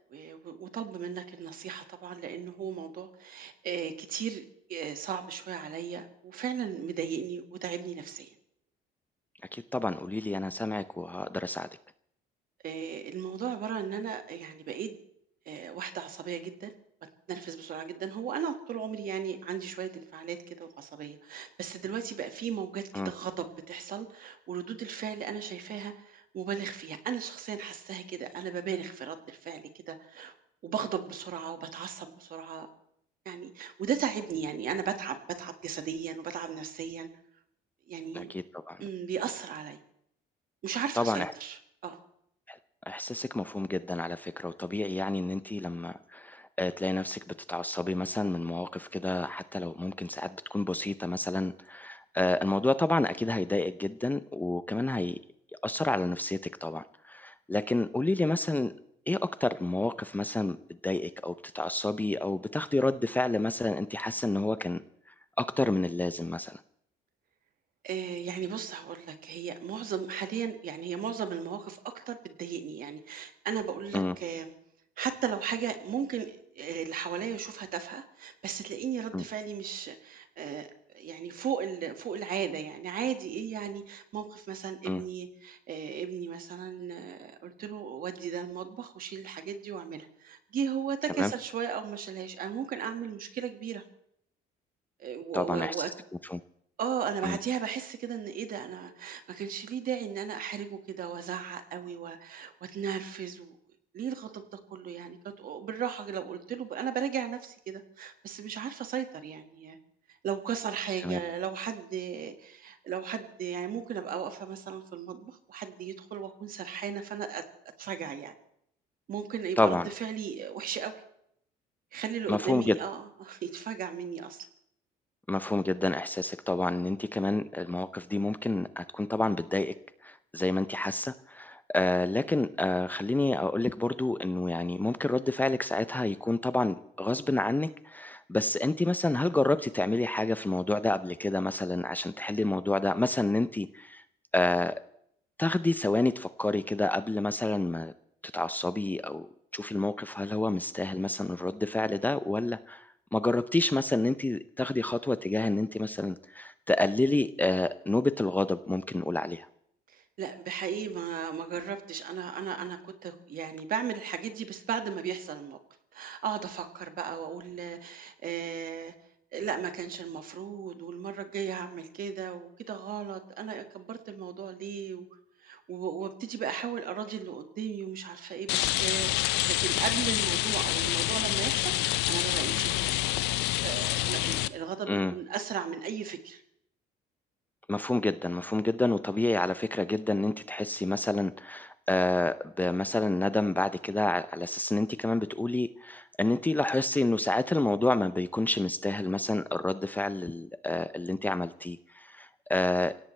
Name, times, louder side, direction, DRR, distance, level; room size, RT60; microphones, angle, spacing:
voice 1, 0.1-4.4 4.7-8.4 12.6-15.0 15.5-16.7 17.0-30.3 30.6-32.7 33.3-37.1 37.9-38.3 38.8-39.8 40.6-42.0 67.8-74.5 75.0-80.7 80.9-93.8 95.0-95.9 96.8-103.6 103.9-109.8 110.2-117.4 117.8-118.3 119.1-121.0 121.9-124.5 159.9-165.6 165.9-168.9 169.3-175.1 175.4-179.2 179.5-183.0 183.6-186.4, right 8 dB, 55° right, 7 dB, 1.8 m, -36 dB
voice 2, 9.5-11.7 22.9-23.1 38.1-38.8 41.0-41.3 42.5-42.6 42.9-47.2 47.5-55.2 55.6-58.7 59.1-60.6 60.8-64.8 65.4-66.6 73.9-74.1 79.1-79.2 84.8-85.0 91.2-91.3 95.3-95.9 96.3-96.4 97.2-97.4 111.0-111.2 119.6-119.9 122.3-122.7 125.3-129.7 130.0-144.0 144.3-144.8 145.4-147.9 148.3-149.3 149.5-159.5 184.9-185.1 187.7-203.0, left 2 dB, 10° left, 13 dB, 0.5 m, -29 dB
Rain, 178.5-184.5, left 17 dB, 90° left, 0.5 m, -27 dB
25.5 x 17.0 x 3.3 m, 0.71 s
cardioid pair, 110°, 17 cm